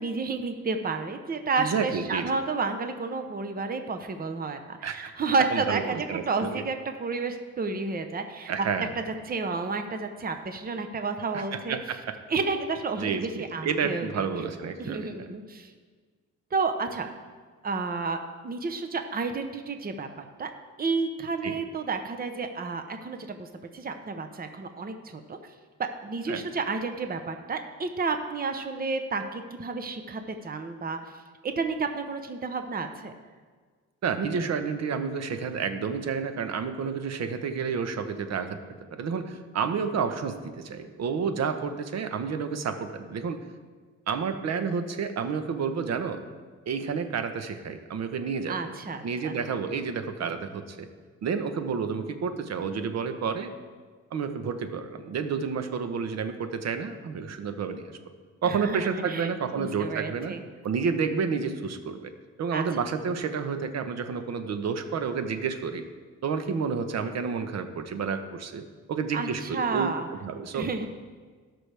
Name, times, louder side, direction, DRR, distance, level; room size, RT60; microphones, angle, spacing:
voice 1, 0.0-8.5 9.3-11.8 12.3-14.3 14.8-15.7 16.5-17.1 17.6-20.5 20.8-23.5 23.7-25.4 25.8-31.0 31.4-33.1 48.5-49.4 58.4-60.4 62.5-62.7 69.1-70.1 70.5-70.8, right 4 dB, 30° right, 7 dB, 0.9 m, -31 dB
voice 2, 1.6-2.3 4.8-5.1 5.5-6.6 8.5-8.9 11.3-12.0 13.0-15.1 21.4-21.6 26.3-26.4 34.0-43.4 44.1-46.2 46.7-48.7 49.0-50.9 51.2-53.5 54.1-58.0 58.4-60.3 60.6-62.0 62.4-65.8 66.2-68.6 68.9-69.9 70.2-70.7, right 6 dB, 60° right, 8 dB, 1.1 m, -30 dB
17.5 x 6.1 x 3.4 m, 1.5 s
cardioid pair, 90°, 30 cm